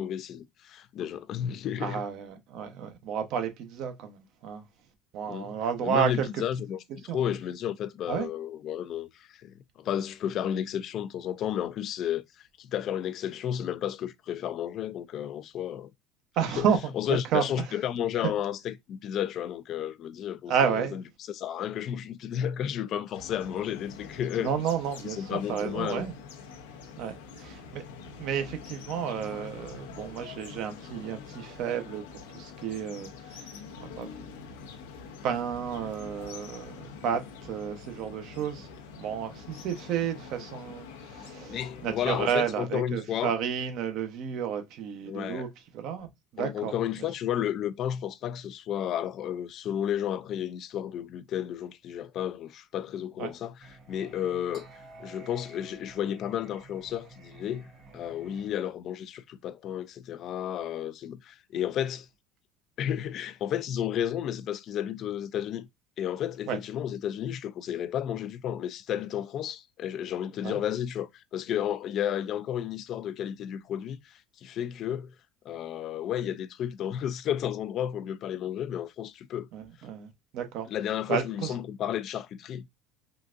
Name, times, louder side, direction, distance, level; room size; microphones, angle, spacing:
voice 1, 0.0-2.0 5.3-5.5 5.8-15.9 16.6-16.7 16.9-21.0 21.3-24.5 25.0-26.1 41.5-43.3 45.1-45.4 46.4-53.5 53.9-54.7 55.0-62.1 62.8-65.7 66.0-75.1 75.4-79.5 80.7-82.7, left 10 dB, 55° left, 0.3 m, -32 dB
voice 2, 1.8-4.6 5.1-6.4 7.1-7.2 8.1-8.3 16.3-17.6 18.2-18.3 20.5-21.0 24.4-26.1 27.0-27.8 28.2-34.1 35.2-38.7 39.0-45.5 45.7-46.7 53.2-53.3 66.5-66.6 70.4-70.6 79.5-80.7 81.1-81.5, right 8 dB, 60° right, 0.7 m, -31 dB
sound 1, 23.1-42.5, left 5 dB, 90° left, 0.6 m, -45 dB
Singing, 53.6-58.6, right 3 dB, 45° right, 1.4 m, -51 dB
3.8 x 2.4 x 2.4 m
supercardioid pair, 90°, 0 cm